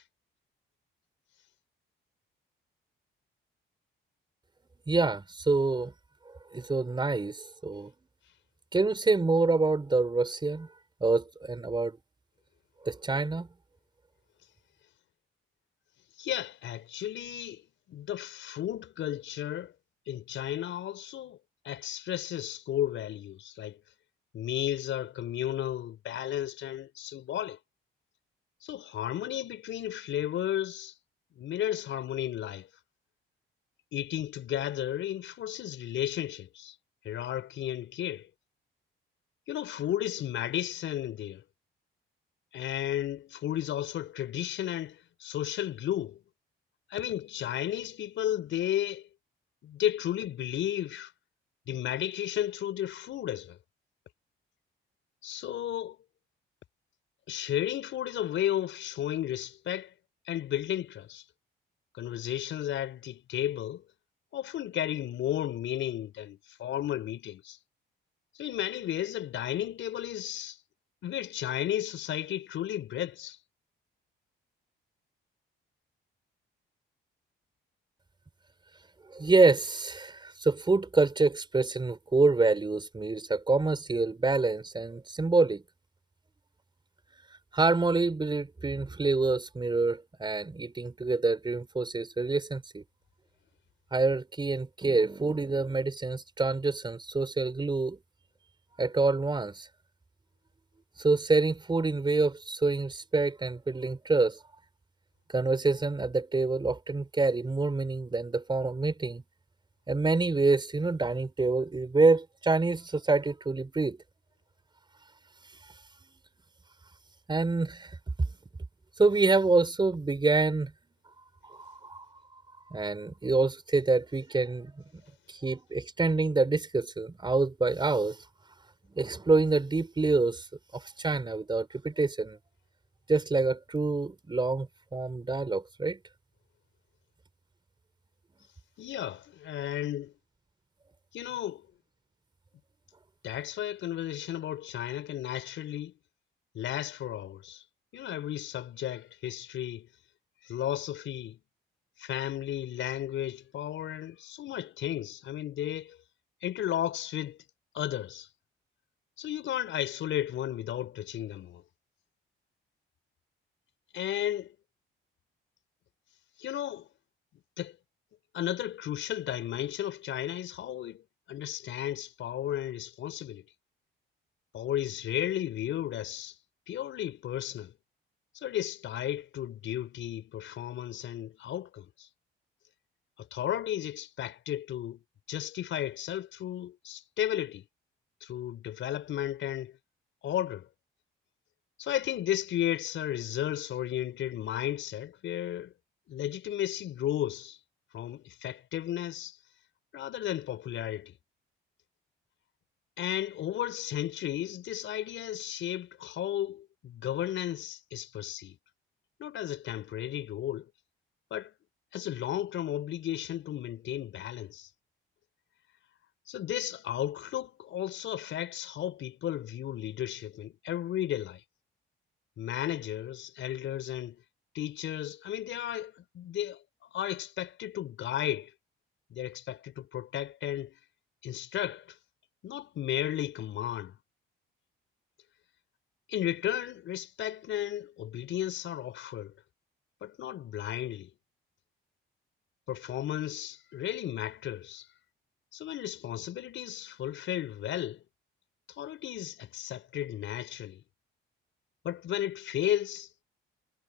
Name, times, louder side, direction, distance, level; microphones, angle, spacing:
voice 1, 4.9-5.9 6.3-7.9 8.7-10.7 11.0-12.0 12.8-13.5 79.1-85.6 87.5-92.8 93.9-98.0 98.8-99.7 101.0-104.4 105.3-109.2 109.9-114.0 117.3-118.3 119.0-120.7 121.4-122.0 122.7-124.7 125.3-128.2 128.9-130.5 130.7-132.4 133.1-136.0, right 3 dB, 25° right, 4.6 m, -27 dB
voice 2, 16.2-17.6 17.9-19.7 20.1-21.4 21.6-23.8 24.3-27.6 28.6-30.9 31.4-32.7 33.9-36.8 37.0-38.3 39.5-41.4 42.5-46.2 46.9-49.1 49.6-51.1 51.7-53.6 55.2-56.0 57.3-59.9 60.3-61.2 62.0-63.8 64.3-67.6 68.3-70.6 71.0-73.4 138.8-140.1 141.1-141.7 143.2-145.9 146.5-147.6 147.9-149.9 150.4-151.4 152.0-156.0 156.4-157.4 157.7-158.3 159.2-161.6 163.9-164.5 166.4-166.9 167.6-167.8 168.3-171.0 171.3-173.5 174.5-176.4 176.7-177.7 178.3-182.1 183.2-185.0 185.3-187.7 188.2-189.8 190.2-190.7 191.8-195.7 196.1-197.6 197.9-199.4 199.9-201.1 203.0-208.6 209.2-210.7 211.3-211.5 211.9-214.7 216.3-221.4 222.4-224.2 224.5-228.5 229.1-230.8 231.2-232.0 232.4-233.9 236.1-239.3 240.0-241.1 242.7-244.9 245.5-248.0 248.8-250.8 251.8-253.1, left 12 dB, 75° left, 5.5 m, -34 dB
cardioid pair, 90°, 20 cm